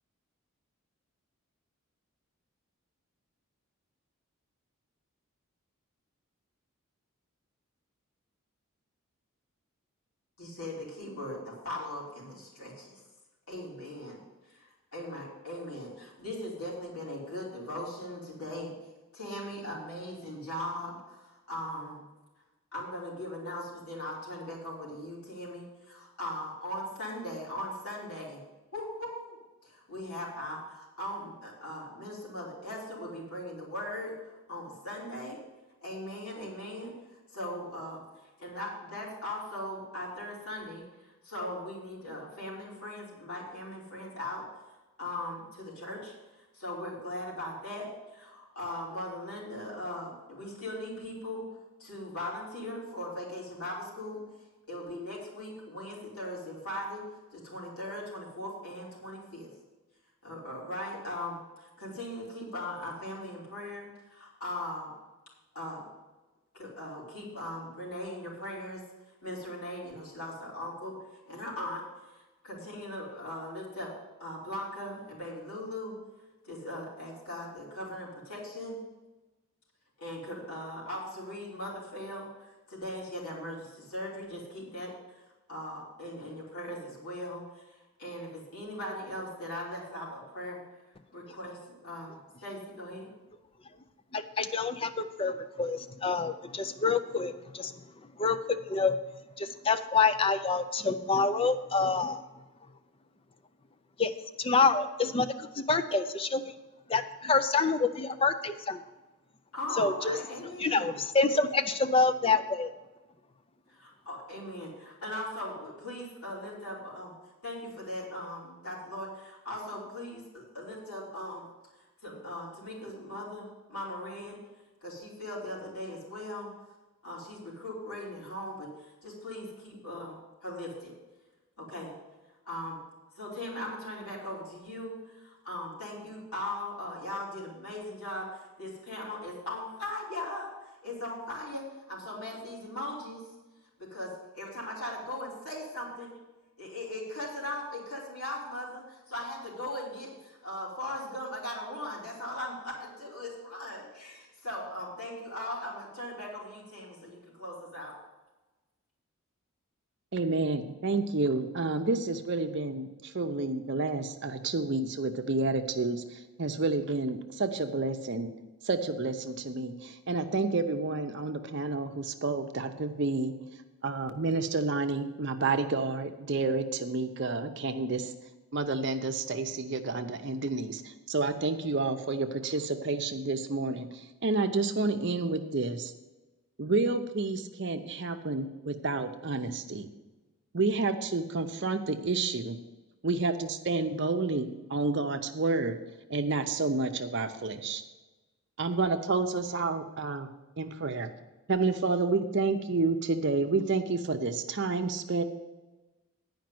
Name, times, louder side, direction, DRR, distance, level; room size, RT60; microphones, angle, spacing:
voice 1, 10.4-13.0 13.5-14.2 14.5-18.7 19.1-22.0 22.7-28.4 28.7-34.2 34.5-35.4 35.8-37.0 37.3-38.0 38.4-40.9 41.2-44.5 45.0-46.2 46.5-51.5 51.8-54.2 54.7-57.1 57.3-59.5 60.2-64.9 65.5-65.8 66.5-68.8 69.2-71.0 71.3-73.9 74.2-76.0 76.4-78.8 80.0-82.3 82.7-84.9 85.5-87.7 88.0-90.6 91.1-93.1 109.5-111.0 113.7-117.1 117.4-121.5 122.0-124.4 124.8-126.5 127.0-130.9 131.6-131.9 132.5-132.8 133.2-143.3 143.8-146.1 146.6-157.9, left 1 dB, 80° left, -5 dB, 3.5 m, -39 dB
voice 2, 94.1-97.7 98.2-98.4 98.7-99.0 99.4-102.2 104.0-106.4 106.9-108.8 109.8-110.2 110.6-112.7, left 4 dB, 25° left, 10 dB, 0.4 m, -27 dB
voice 3, 160.1-168.3 168.6-173.3 173.8-178.1 178.5-185.9 186.6-189.9 190.5-192.6 193.0-195.8 196.1-197.8 198.6-200.3 200.6-201.1 201.5-205.2, right 3 dB, 50° right, 8 dB, 0.7 m, -30 dB
10.5 x 5.2 x 7.7 m, 1.1 s
head